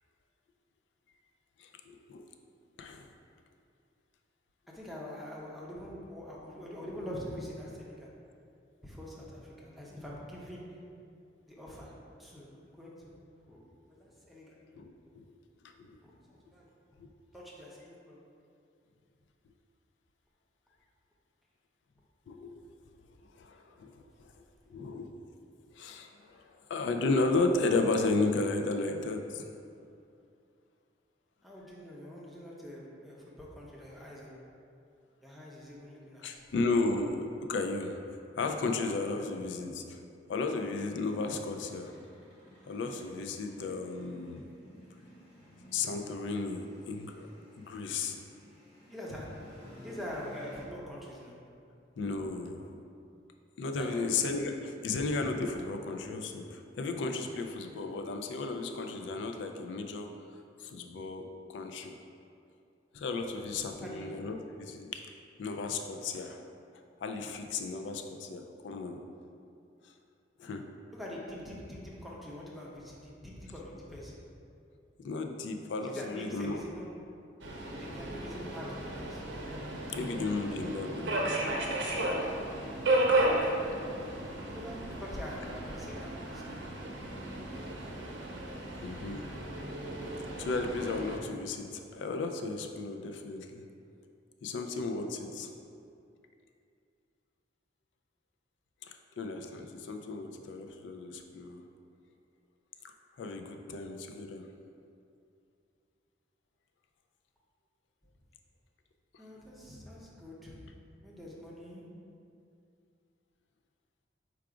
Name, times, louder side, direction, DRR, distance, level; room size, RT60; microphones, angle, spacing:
voice 1, 1.6-2.2 2.8-3.1 14.7-15.3 15.8-15.9 22.3-22.6 23.4-23.9 24.7-25.1 25.8-26.4 26.7-29.4 36.2-37.9 38.4-40.0 40.3-41.9 42.7-44.4 45.7-47.3 47.6-48.2 52.0-52.8 53.6-60.1 60.6-61.9 62.9-65.0 65.4-66.4 67.0-69.0 70.4-70.6 75.0-76.6 79.9-81.1 88.8-89.3 90.0-90.1 90.4-91.7 91.9-93.6 94.4-95.5 99.2-101.6 103.2-104.4, left 3 dB, 85° left, 5 dB, 0.3 m, -34 dB
voice 2, 4.7-8.1 8.8-10.7 11.5-11.9 12.2-13.2 13.5-13.6 13.9-14.5 16.0-16.7 17.3-18.2 31.4-34.3 35.2-36.4 48.9-49.5 49.8-51.4 53.8-54.1 63.8-64.2 70.9-74.1 75.8-76.9 77.7-79.2 84.5-86.6 109.2-110.6 111.0-111.9, left 1 dB, ahead, -5 dB, 0.6 m, -44 dB
sound 1, 41.2-50.7, equal, 35° left, 1.1 m, -55 dB
Subway metro underground, 77.4-91.2, right 1 dB, 85° right, 0.6 m, -34 dB
4.6 x 2.4 x 4.8 m, 2.5 s
head